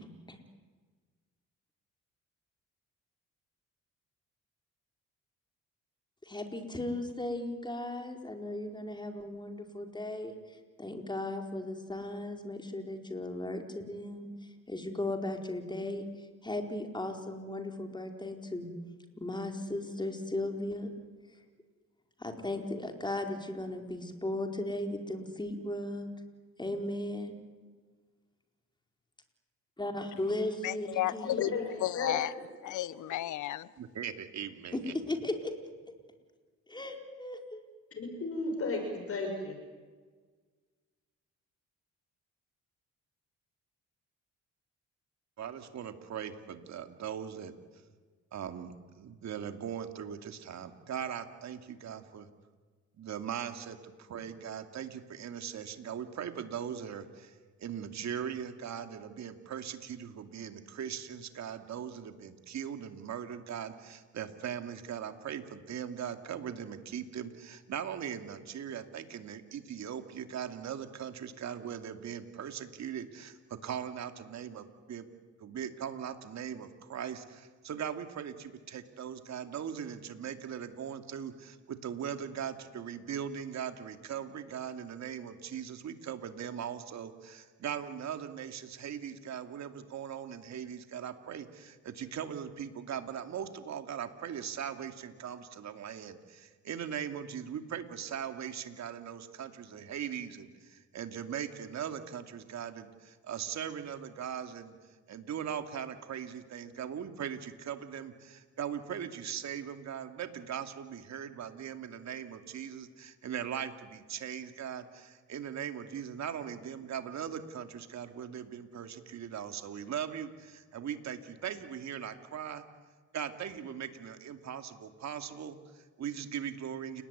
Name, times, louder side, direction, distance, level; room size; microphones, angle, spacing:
voice 1, 0.0-0.4 6.2-18.7 19.2-20.9 21.3-21.4 22.2-26.1 26.6-27.3 29.8-31.6 34.7-35.5 36.7-37.6, left 1 dB, 15° left, 4.6 m, -37 dB
voice 2, 30.6-31.5 31.8-32.3 32.6-33.7, left 14 dB, 75° left, 1.1 m, -33 dB
voice 3, 31.2-32.1 38.0-39.6, left 3 dB, 50° left, 6.4 m, -34 dB
voice 4, 33.8-34.9 45.4-47.5 48.3-52.3 53.0-75.1 75.4-104.8 105.1-122.6 123.1-127.0, right 8 dB, 65° right, 2.6 m, -40 dB
29.5 x 19.0 x 9.9 m
cardioid pair, 90°, 30 cm